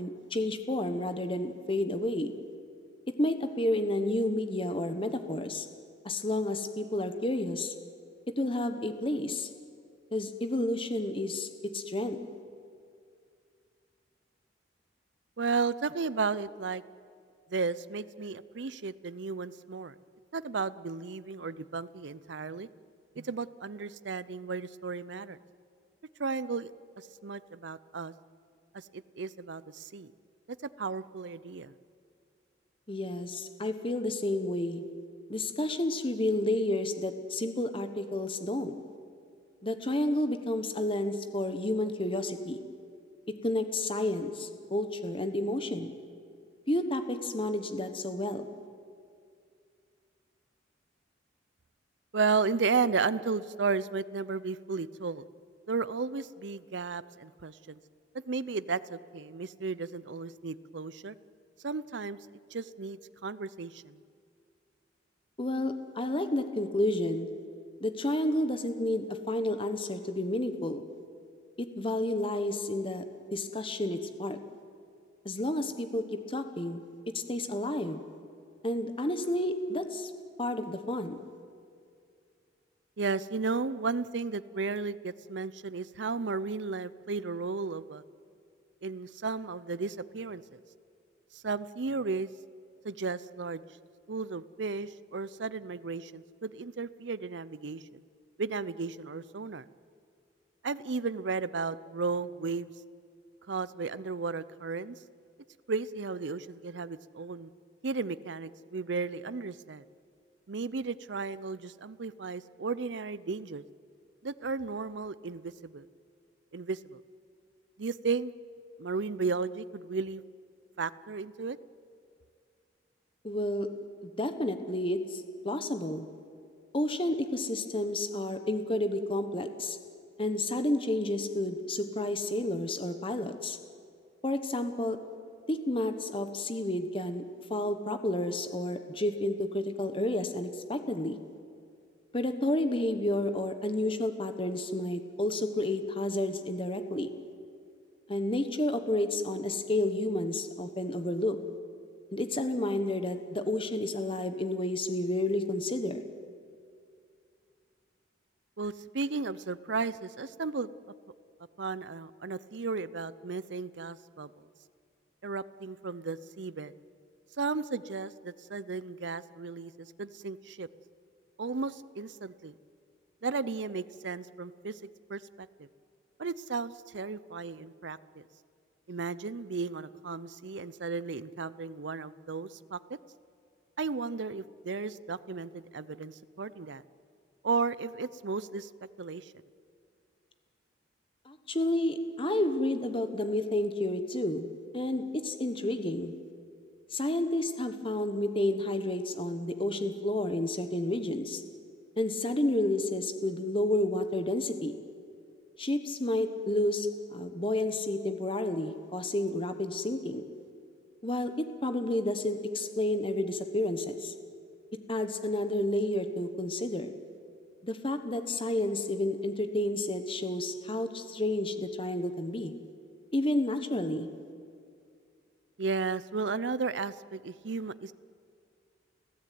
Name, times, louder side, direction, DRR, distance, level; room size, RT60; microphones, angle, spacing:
voice 1, 0.0-2.3 3.1-5.7 6.0-7.7 8.4-9.5 10.1-11.5 11.7-12.2 32.9-34.8 35.3-38.7 39.6-42.6 43.4-45.9 46.7-48.5 65.4-67.3 67.8-70.8 71.6-73.0 73.3-74.4 75.2-76.8 77.1-78.0 78.6-80.1 80.4-81.2 123.2-123.7 124.0-126.1 126.7-129.8 130.2-133.6 134.2-135.0 135.5-137.2 137.5-141.2 142.1-147.1 148.1-151.4 152.1-156.0 191.2-194.5 194.7-196.1 196.9-201.4 202.0-204.7 205.6-210.2 211.0-214.1 214.9-216.9 217.6-222.5 223.1-224.1, left 1 dB, 30° left, 9 dB, 1.3 m, -31 dB
voice 2, 15.4-16.8 17.5-19.9 20.3-22.7 23.2-25.4 26.2-28.1 28.7-30.1 30.8-31.7 52.1-55.2 55.7-57.8 58.1-61.1 61.6-62.2 62.5-64.0 83.0-88.0 88.8-90.6 91.3-92.3 92.8-93.6 94.1-98.0 98.4-99.6 100.6-102.7 103.5-105.0 105.7-107.5 107.8-109.8 110.5-113.6 114.2-115.8 116.5-117.0 117.8-118.3 118.8-120.2 120.8-121.6 158.6-160.7 161.6-164.3 165.2-166.7 167.4-170.7 171.4-172.5 173.2-174.8 175.1-175.7 176.2-178.2 178.9-183.0 183.8-186.8 187.4-188.7 189.0-189.3 225.6-227.9, right 4 dB, 70° right, 17 dB, 0.7 m, -34 dB
29.5 x 15.5 x 9.4 m, 2.3 s
head